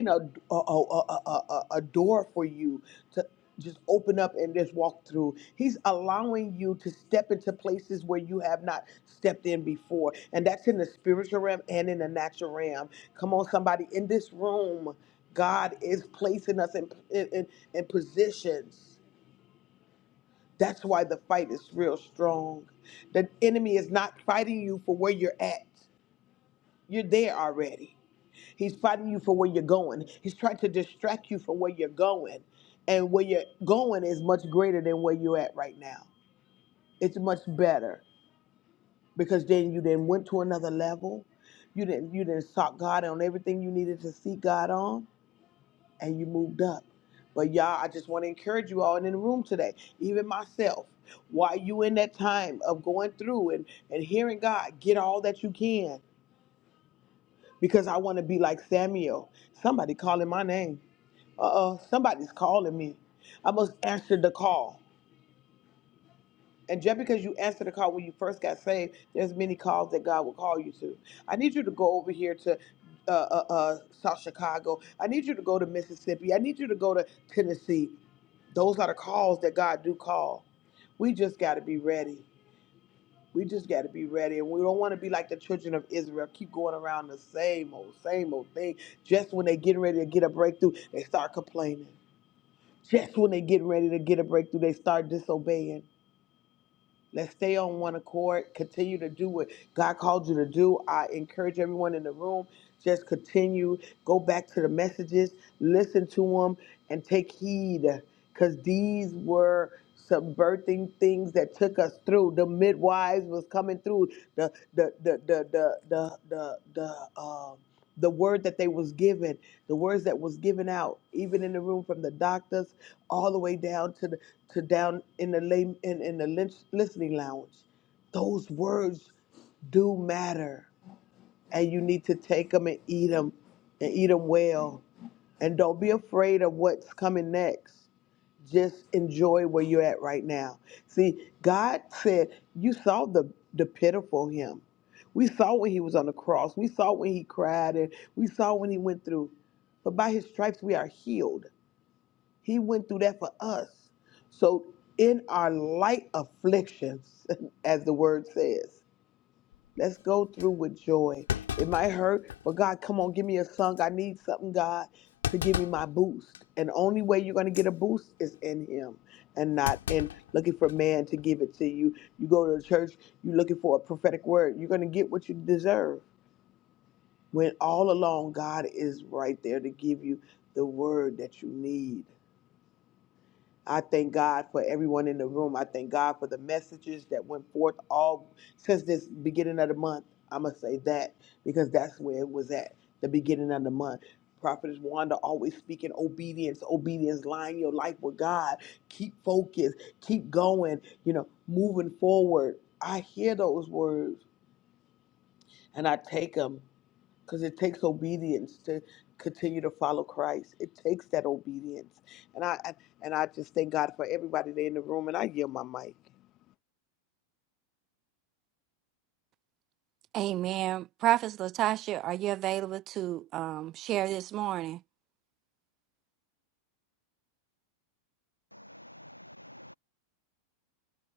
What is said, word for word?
a, a, a, a, a door for you to just open up and just walk through. He's allowing you to step into places where you have not stepped in before. And that's in the spiritual realm and in the natural realm. Come on, somebody. In this room, God is placing us in, in, in positions. That's why the fight is real strong. The enemy is not fighting you for where you're at. You're there already. He's fighting you for where you're going. He's trying to distract you from where you're going. And where you're going is much greater than where you're at right now. It's much better. Because then you then went to another level. You didn't you didn't sought God on everything you needed to seek God on. And you moved up. But y'all, I just want to encourage you all in the room today, even myself, while you in that time of going through and, and hearing God, get all that you can. Because I want to be like Samuel. Somebody calling my name. Uh-oh, somebody's calling me. I must answer the call. And just because you answer the call when you first got saved, there's many calls that God will call you to. I need you to go over here to uh, uh, uh, South Chicago. I need you to go to Mississippi. I need you to go to Tennessee. Those are the calls that God do call. We just got to be ready. We just got to be ready. And we don't want to be like the children of Israel, keep going around the same old, same old thing. Just when they get ready to get a breakthrough, they start complaining. Just when they get ready to get a breakthrough, they start disobeying. Let's stay on one accord. Continue to do what God called you to do. I encourage everyone in the room, just continue. Go back to the messages, listen to them, and take heed. Because these were some birthing things that took us through. The midwives was coming through. The the the the the the the the, uh, the word that they was given, the words that was given out, even in the room from the doctors, all the way down to the to down in the lay, in, in the listening lounge. Those words do matter, and you need to take them and eat them, and eat them well, and don't be afraid of what's coming next. Just enjoy where you're at right now. See, God said, you saw the, the pitiful him. We saw when he was on the cross. We saw when he cried, and we saw when he went through. But by his stripes, we are healed. He went through that for us. So in our light afflictions, as the word says, let's go through with joy. It might hurt, but God, come on, give me a song. I need something, God, to give me my boost. And the only way you're going to get a boost is in him and not in looking for man to give it to you. You go to the church, you're looking for a prophetic word. You're going to get what you deserve. When all along, God is right there to give you the word that you need. I thank God for everyone in the room. I thank God for the messages that went forth all since this beginning of the month. I'm going to say that because that's where it was at, the beginning of the month. Prophetess Wanda always speaking obedience, obedience, line your life with God. Keep focused, keep going, you know, moving forward. I hear those words and I take them because it takes obedience to continue to follow Christ. It takes that obedience. And I and I just thank God for everybody there in the room, and I yield my mic. Amen. Prophet Latasha, are you available to um, share this morning?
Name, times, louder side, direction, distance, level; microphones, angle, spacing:
voice 1, 0.0-3.3 3.6-14.9 15.4-18.9 20.6-25.6 26.9-27.9 28.3-32.4 32.9-36.0 37.0-38.0 39.2-45.1 46.0-46.8 47.4-56.0 57.6-60.8 61.4-62.9 63.2-64.8 66.7-72.7 73.1-78.0 78.6-80.4 80.8-82.2 83.3-91.9 92.8-95.8 97.1-108.0 108.3-117.6 118.0-127.5 128.1-129.1 129.6-131.0 131.5-133.3 133.8-135.1 135.4-137.7 138.5-144.6 144.9-149.3 149.9-151.4 152.5-153.7 154.3-154.7 155.0-157.0 157.3-158.7 159.8-165.1 165.3-176.0 177.3-180.2 180.6-182.0 183.7-190.0 190.3-192.7 193.0-194.1 194.4-204.2 205.5-206.6 207.3-212.7 213.0-215.9, left 16 dB, 35° left, 0.3 m, -29 dB
Thump thud, 159.5-159.8 160.4-160.5 161.3-162.6 163.0-163.1 163.6-163.8 165.2-165.9 166.3-166.6 167.4-167.7 169.6-170.9 171.2-171.3 172.4-172.7, left 10 dB, 65° left, 3.7 m, -35 dB
voice 2, 220.1-224.8, right 14 dB, 35° right, 0.7 m, -30 dB
voice 3, 228.5-229.7, left 1 dB, 90° left, 1.5 m, -50 dB
figure-of-eight pair, 90°, 0 cm